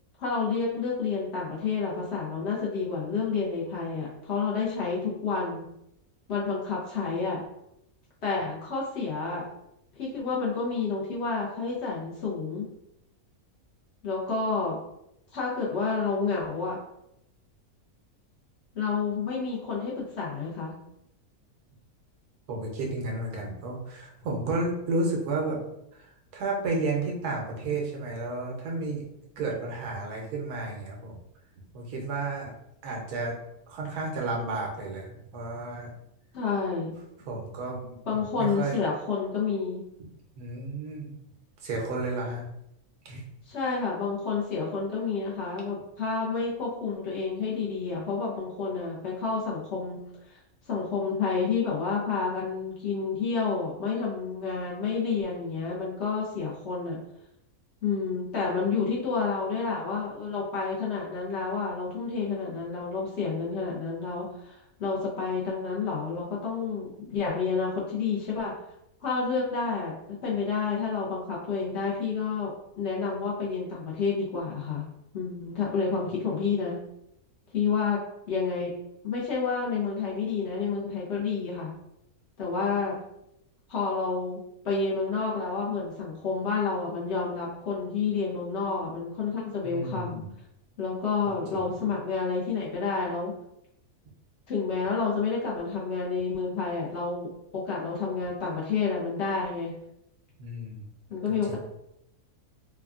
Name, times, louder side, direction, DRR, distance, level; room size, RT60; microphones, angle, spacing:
voice 1, 0.2-5.7 6.3-7.4 8.2-9.4 9.9-12.7 14.0-14.8 15.3-16.8 18.7-20.7 36.3-36.9 38.1-39.8 43.5-50.0 50.7-57.0 57.8-68.5 69.0-69.9 70.2-72.5 72.8-74.9 75.1-76.8 77.5-78.0 78.3-78.7 79.0-81.7 82.4-83.0 83.7-90.2 90.8-93.3 94.5-99.7 101.1-101.6, left 5 dB, 60° left, -5 dB, 0.8 m, -29 dB
voice 2, 22.5-25.6 25.9-26.1 26.3-29.0 29.4-31.2 31.7-32.5 32.8-33.3 33.7-35.9 37.3-38.8 40.4-41.1 41.6-42.4 43.0-43.2 89.6-90.4 91.5-91.6 100.4-100.8 101.5-101.6, right 2 dB, 85° right, 0 dB, 1.2 m, -32 dB
3.4 x 2.2 x 2.4 m, 0.82 s
omnidirectional pair, 1.6 m